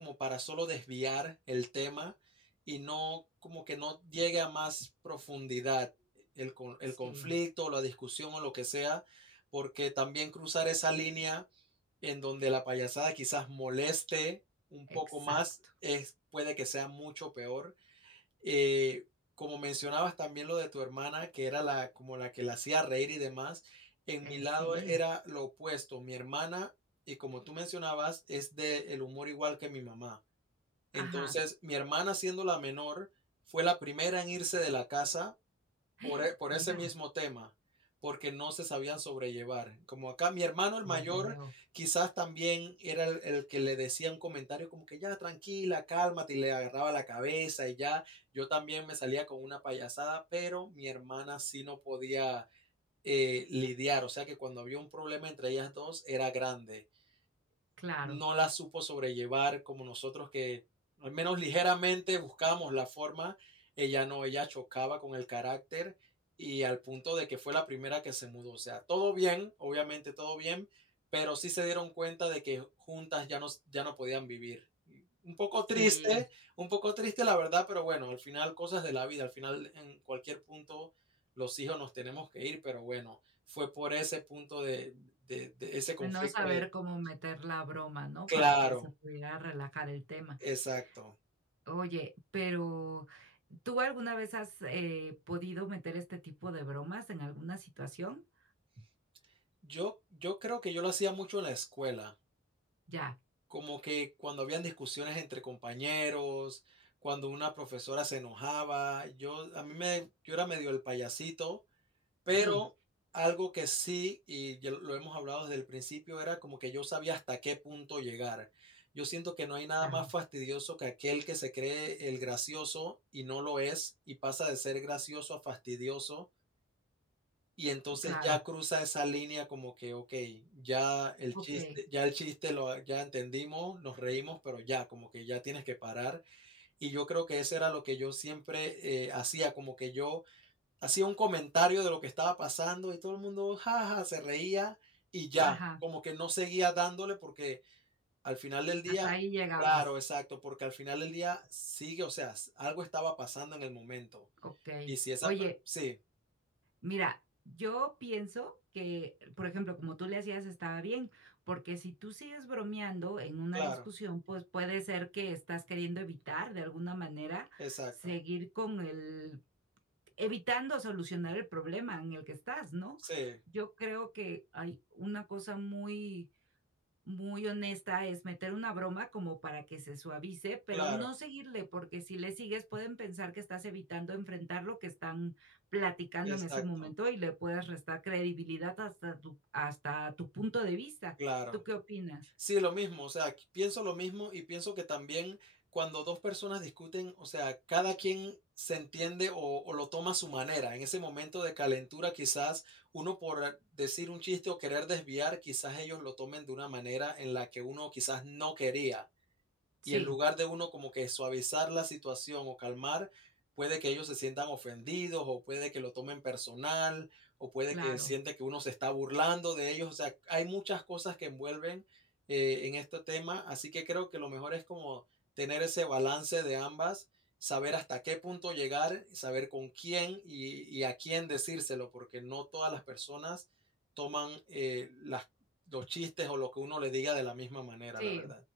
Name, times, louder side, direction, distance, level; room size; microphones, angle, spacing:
voice 1, 0.0-2.1 2.7-5.9 6.4-11.4 12.0-14.4 14.7-15.6 15.8-17.7 18.0-19.0 19.4-26.7 27.1-30.2 30.9-33.1 33.5-35.3 36.0-37.5 38.0-52.4 53.0-56.8 58.0-60.6 61.0-65.9 66.4-70.7 71.1-74.6 74.9-80.9 81.4-83.2 83.5-86.6 88.3-88.8 90.4-91.1 99.6-99.9 100.2-102.1 103.5-106.6 107.0-111.6 112.3-112.7 113.1-123.9 124.2-126.2 127.6-131.6 131.9-140.5 140.8-144.7 145.1-147.7 148.2-149.1 149.6-154.2 154.9-155.3 155.7-155.9 163.5-163.8 167.6-168.1 173.0-173.4 180.7-181.1 186.2-186.6 191.2-191.6 192.4-209.0 209.9-213.3 213.6-217.3 217.5-221.8 222.3-225.0 225.4-227.0 227.4-233.4 234.0-235.2 235.7-238.4, right 1 dB, 25° right, 0.9 m, -36 dB
voice 2, 6.9-7.3 14.9-15.0 15.3-15.4 24.2-25.0 30.9-31.4 36.0-36.2 36.5-36.9 40.9-41.5 57.8-58.2 75.8-76.2 86.0-88.7 89.0-90.4 91.7-93.3 93.7-98.2 102.9-103.1 112.4-112.6 119.8-120.1 128.0-128.4 131.3-131.8 145.4-145.8 148.9-149.8 154.4-154.9 155.2-155.5 156.8-157.2 157.4-159.1 159.4-169.4 170.2-173.0 173.5-176.3 177.1-191.1 191.5-192.2 209.8-210.1 217.7-218.1 238.0-238.3, right 3 dB, 65° right, 1.2 m, -39 dB
4.0 x 3.1 x 2.6 m
head